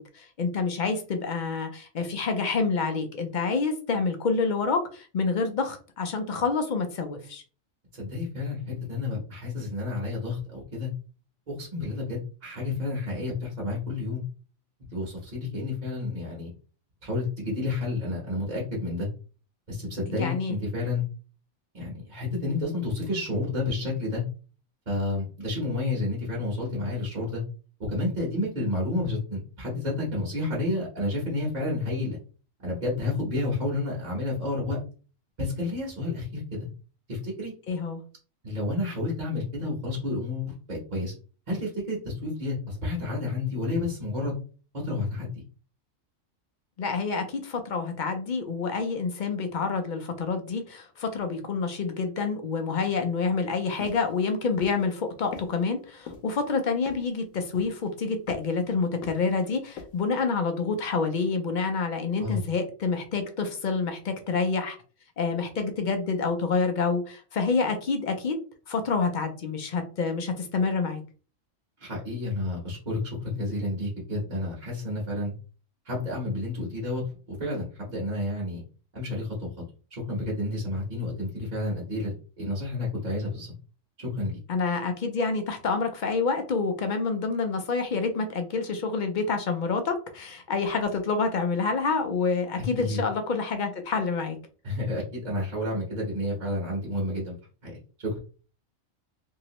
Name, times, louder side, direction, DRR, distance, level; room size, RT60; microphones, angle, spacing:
voice 1, 0.0-7.4 20.2-20.6 37.7-38.0 46.8-64.8 65.2-68.4 68.7-71.0 84.5-94.4, left 4 dB, 60° left, 6 dB, 0.5 m, -28 dB
voice 2, 7.9-10.9 11.5-14.2 14.9-16.5 17.0-19.1 19.7-21.0 21.7-24.2 24.9-27.4 27.9-32.2 32.6-34.8 35.4-36.7 37.1-37.5 38.4-41.1 41.5-44.3 44.8-45.4 62.2-62.4 71.8-75.3 75.8-78.6 78.9-79.5 79.9-83.5 84.0-84.3 92.6-93.0 94.6-97.3 97.6-97.7 98.0-98.2, left 2 dB, 35° right, -4 dB, 1.0 m, -30 dB
sound 1, 53.8-54.0 54.6-54.8 55.3-55.5 56.1-56.4 56.9-57.2 57.5-57.9 58.3-58.5 59.0-59.5 59.8-59.9, left 6 dB, 80° left, 1.0 m, -40 dB
3.0 x 2.7 x 2.9 m, 0.37 s
omnidirectional pair, 1.3 m